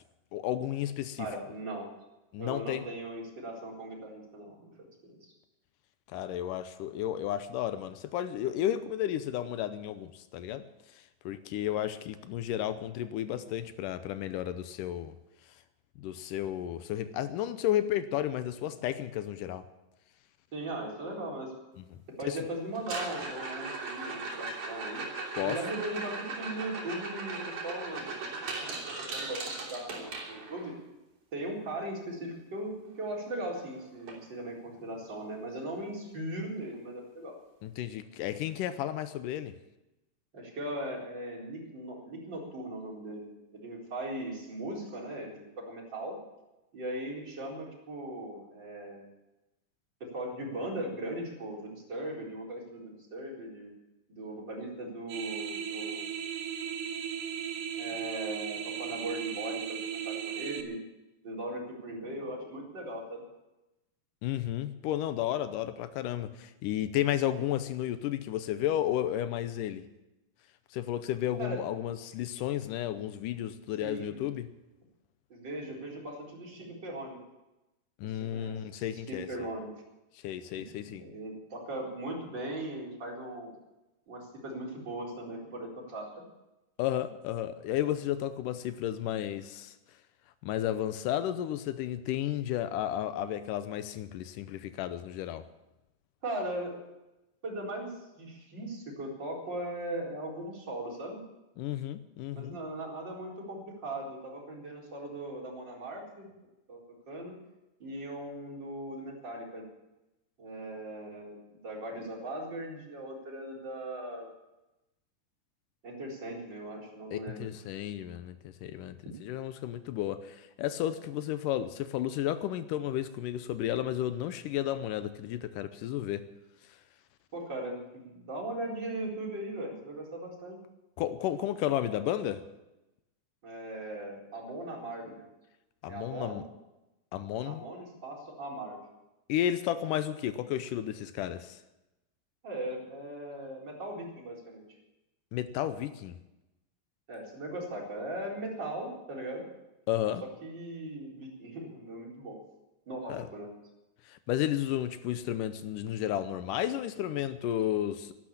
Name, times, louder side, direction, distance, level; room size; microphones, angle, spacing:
voice 1, 0.3-1.3 2.3-2.9 6.1-10.7 11.0-15.1 16.0-19.7 22.3-22.4 25.4-25.6 37.6-39.5 64.2-69.9 70.7-74.5 78.0-79.3 80.2-81.0 86.8-89.8 90.4-95.5 101.6-102.6 117.1-119.0 119.2-126.3 131.0-132.4 135.8-136.4 137.1-137.7 139.3-141.6 145.3-146.2 149.9-150.2 153.1-153.3 154.1-158.1, left 12 dB, 85° left, 1.9 m, -32 dB
voice 2, 1.2-1.9 2.4-5.3 20.5-21.5 22.2-25.0 25.4-30.7 31.3-37.4 40.3-46.2 46.7-49.1 50.0-53.7 54.1-56.1 57.7-60.8 61.2-63.2 71.4-71.6 73.8-74.2 75.3-77.2 78.0-79.8 81.0-83.5 84.1-86.1 96.2-96.8 97.4-97.9 98.2-101.2 102.3-106.3 106.7-106.8 107.1-107.3 107.8-109.6 110.4-114.3 115.8-117.5 127.3-130.6 133.4-135.2 135.9-136.4 137.4-138.8 142.4-144.6 147.1-149.4 150.4-152.4 152.9-153.5, right 1 dB, 30° right, 4.4 m, -39 dB
sound 1, 22.7-30.7 33.0-33.1 33.3-33.7 34.1-34.2 34.7-34.8 36.7-36.8, right 3 dB, 50° right, 4.2 m, -38 dB
sound 2, 55.1-60.6, right 9 dB, 80° right, 3.3 m, -36 dB
12.5 x 12.5 x 8.7 m
omnidirectional pair, 4.6 m